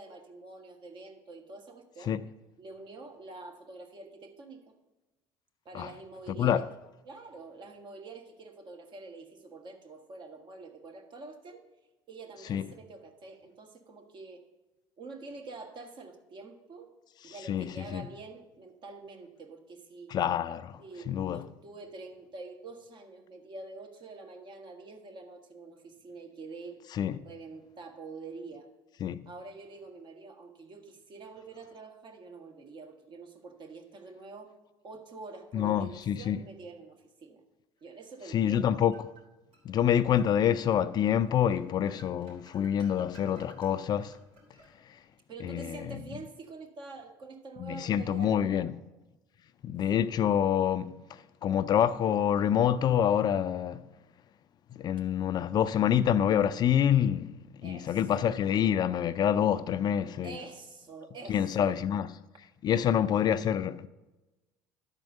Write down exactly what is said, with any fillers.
de matrimonios, de eventos y toda esa cuestión, sí. le unió la fotografía arquitectónica para ah, las inmobiliarias. Claro, las inmobiliarias que quieren fotografiar el edificio por dentro, por fuera, los muebles, decorar, toda la cuestión, ella también sí. se metió, ¿cachai? Entonces como que uno tiene que adaptarse a los tiempos y a lo sí, que sí, te haga sí. bien mentalmente, porque si, claro, si sin duda. Estuve treinta y dos años metida de ocho de la mañana a diez de la noche en una oficina y quedé sí. reventada, podría. Sí. Ahora yo le digo a mi marido, aunque yo quisiera volver a trabajar, yo no volvería, porque yo no soportaría estar de nuevo ocho horas por no, sí, sí. metida en una oficina. Yo en eso sí, yo tampoco. Yo me di cuenta de eso a tiempo y por eso fui viendo de hacer otras cosas. ¿Pero tú te eh, sientes bien sí con esta, con esta nueva? Me siento muy bien. De hecho, como trabajo remoto, ahora en unas dos semanitas me voy a Brasil y eso. Saqué el pasaje de ida, me voy a quedar dos, tres meses. Eso, eso. Quién sabe si más. Y eso no podría ser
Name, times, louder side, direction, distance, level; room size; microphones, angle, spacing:
voice 1, 0.0-2.2 2.6-4.6 5.7-6.6 7.1-11.6 12.1-14.4 15.0-16.9 17.2-20.1 20.8-26.8 27.1-28.7 29.3-34.5 34.8-37.4 37.8-38.8 45.3-48.6 49.9-50.0 57.6-58.0 60.2-61.9 62.7-63.0, right 3 dB, 50° right, 1.6 m, -46 dB
voice 2, 6.3-6.7 12.5-12.6 17.5-18.0 20.1-20.8 21.1-21.5 26.9-27.2 29.0-29.2 35.5-36.4 38.3-39.1 39.6-44.2 45.4-46.0 47.6-48.7 49.6-53.8 54.7-57.3 57.6-60.4 61.3-62.2 62.6-63.9, left 9 dB, 45° left, 0.4 m, -27 dB
sound 1, 38.3-39.7 40.2-40.3 40.7-45.1, right 3 dB, 70° right, 3.3 m, -58 dB
11.5 x 4.4 x 6.6 m
supercardioid pair, 95°, 10 cm